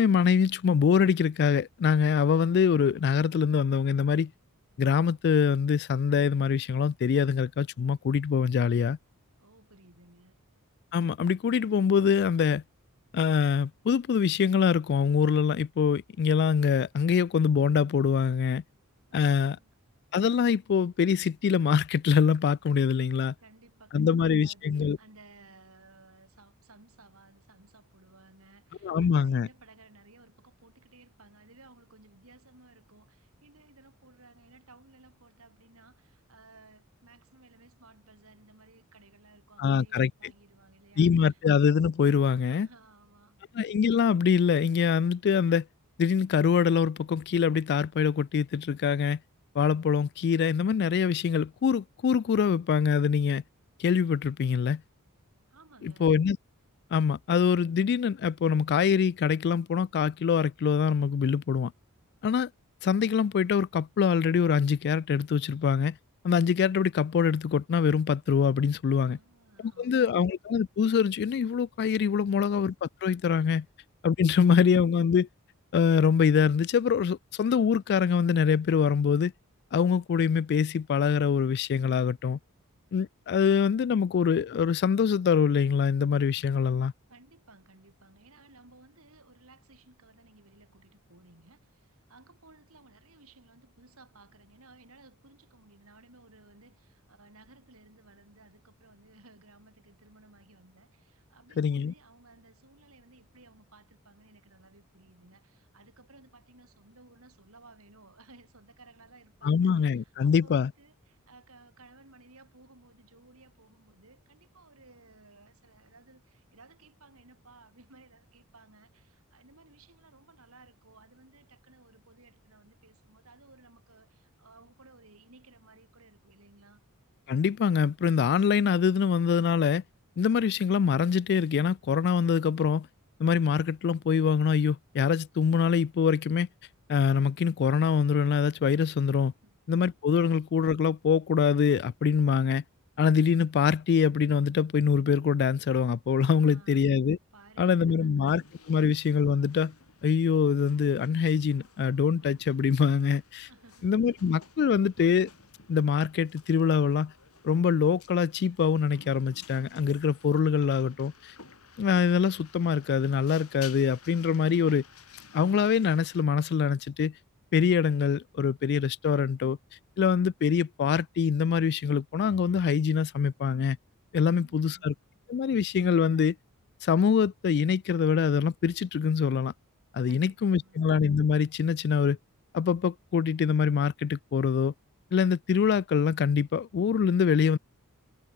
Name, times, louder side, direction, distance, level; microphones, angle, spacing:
voice 1, 0.0-4.3 4.8-9.0 10.9-12.6 13.1-18.6 19.1-19.6 20.1-23.3 23.9-25.0 28.8-29.5 39.6-40.3 41.0-42.7 43.5-45.6 46.0-49.2 49.6-53.4 53.8-54.8 55.8-56.4 56.9-61.7 62.2-62.5 62.8-66.0 66.2-69.2 69.6-72.7 73.0-73.7 74.0-75.3 75.7-79.3 79.7-82.4 82.9-86.9 101.6-101.9 109.4-110.7 127.3-129.8 130.2-132.9 133.2-136.5 136.9-139.3 139.7-142.6 143.0-147.2 147.6-148.4 148.7-149.7 150.0-153.5 153.8-155.3 155.7-157.1 157.4-161.3 161.8-164.8 165.3-167.1 167.5-169.6 170.0-173.8 174.1-174.9 175.3-176.3 176.8-179.5 179.9-182.2 182.5-184.7 185.1-187.6, left 7 dB, 50° left, 0.3 m, -24 dB
voice 2, 9.4-10.4 19.1-19.7 23.4-41.4 42.5-43.4 55.5-56.2 69.0-70.2 72.2-72.5 73.6-73.7 74.3-74.7 87.1-126.9 139.4-139.6 146.3-146.9 147.3-148.2 148.7-148.8 153.5-154.0 174.2-174.9 180.0-180.8, right 3 dB, 70° right, 5.9 m, -57 dB
sound 1, 148.3-166.2, left 6 dB, 75° left, 4.6 m, -53 dB
head